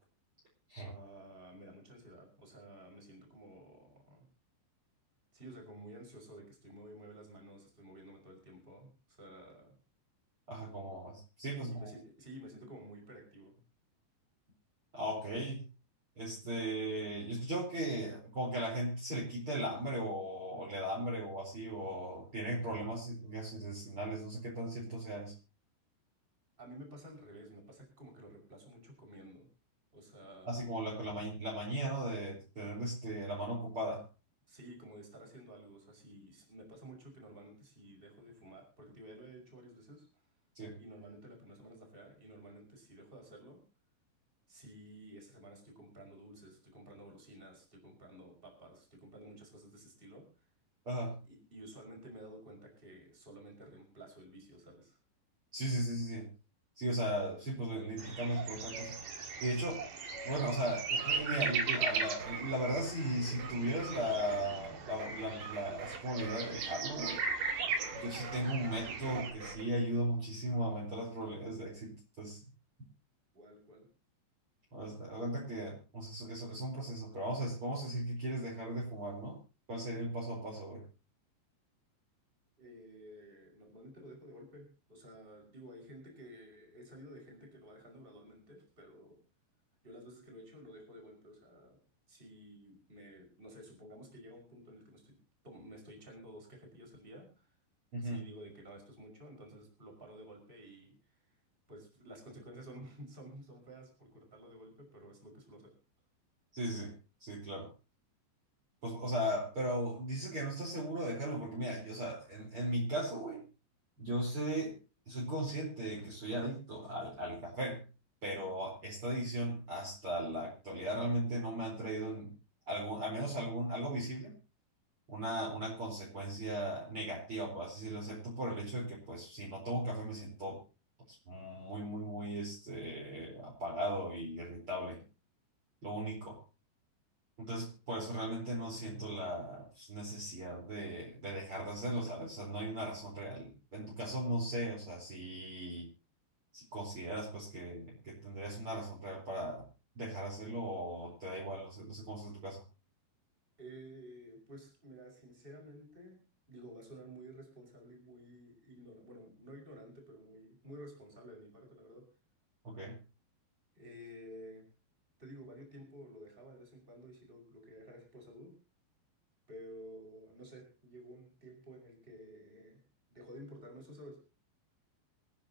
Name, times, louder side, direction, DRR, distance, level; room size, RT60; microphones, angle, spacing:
voice 1, 0.8-4.3 5.3-9.7 11.5-13.6 26.6-29.5 29.9-30.7 34.5-40.1 40.8-43.6 44.5-50.3 51.2-55.0 73.3-73.9 82.6-89.2 89.8-91.8 92.1-95.2 95.4-97.5 98.0-101.2 101.7-105.7 153.6-156.2 156.5-162.1 163.7-164.7 165.2-168.6 169.5-172.8 173.1-174.2, right 1 dB, 10° right, 1 dB, 5.3 m, -52 dB
voice 2, 10.5-11.9 14.9-15.6 16.2-25.3 30.4-34.0 40.5-40.8 50.9-51.2 55.5-56.3 56.8-59.0 59.4-59.8 60.2-67.2 67.9-72.4 74.7-79.4 79.7-80.8 97.9-98.2 106.5-106.9 107.2-107.7 108.8-113.4 114.0-114.7 115.1-117.8 118.2-122.3 122.7-124.3 125.1-130.6 131.1-135.0 135.8-136.4 137.4-145.9 146.5-149.6 149.9-152.6 162.6-163.0, right 1 dB, 30° right, -3 dB, 4.9 m, -37 dB
sound 1, 58.0-69.3, right 5 dB, 55° right, 3.1 m, -38 dB
sound 2, 60.9-69.7, right 5 dB, 70° right, 1.2 m, -48 dB
27.0 x 10.0 x 2.9 m, 0.32 s
omnidirectional pair, 5.2 m